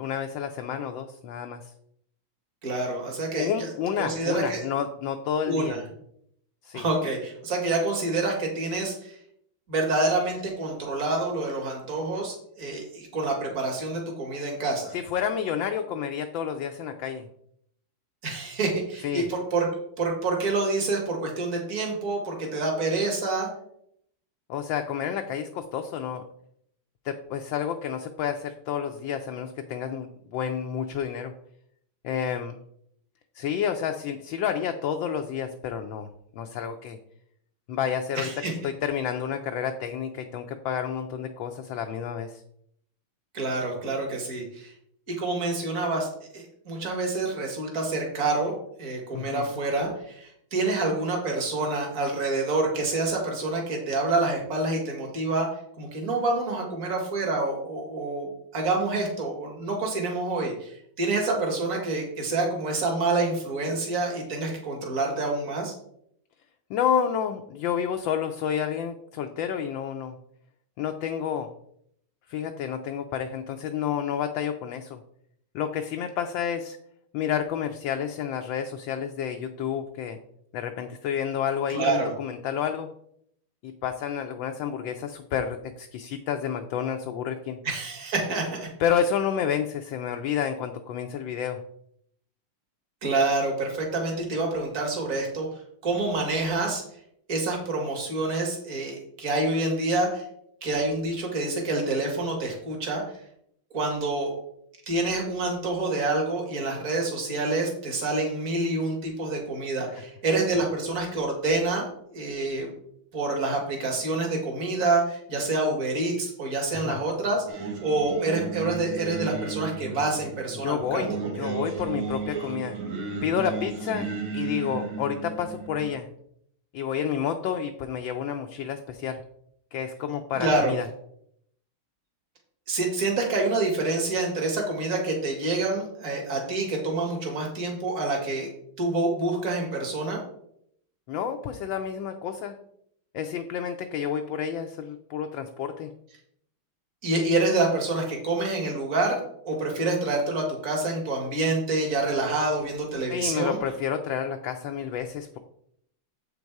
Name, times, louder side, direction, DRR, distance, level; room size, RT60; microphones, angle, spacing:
voice 1, 0.0-1.7 3.4-5.8 6.6-6.9 14.9-17.3 19.0-19.3 24.5-26.2 27.0-31.3 32.0-32.5 33.4-36.1 36.4-37.0 37.7-38.3 38.6-42.4 49.1-49.5 66.7-70.2 70.8-71.5 72.3-75.0 75.5-76.8 77.1-80.2 80.5-82.9 83.6-87.6 88.8-91.6 116.7-117.0 120.5-122.8 123.2-124.1 124.3-126.1 126.7-129.2 129.7-130.8 141.1-142.6 143.1-145.9 153.1-155.4, left 8 dB, 70° left, 5 dB, 1.2 m, -30 dB
voice 2, 2.6-3.7 4.0-4.6 5.5-5.8 6.7-9.2 9.7-14.9 18.2-19.7 20.0-23.5 38.2-38.5 43.3-44.7 45.1-55.5 55.8-65.7 81.7-82.1 87.6-88.6 93.0-95.5 95.8-96.8 97.3-100.2 100.6-103.0 103.7-104.3 104.9-112.7 113.1-121.0 121.4-121.5 130.3-130.8 132.7-138.5 138.8-140.2 147.0-153.6, right 2 dB, 40° right, 0 dB, 2.2 m, -27 dB
Singing, 117.5-126.0, right 5 dB, 70° right, 2.3 m, -34 dB
7.8 x 5.3 x 4.7 m, 0.70 s
omnidirectional pair, 2.4 m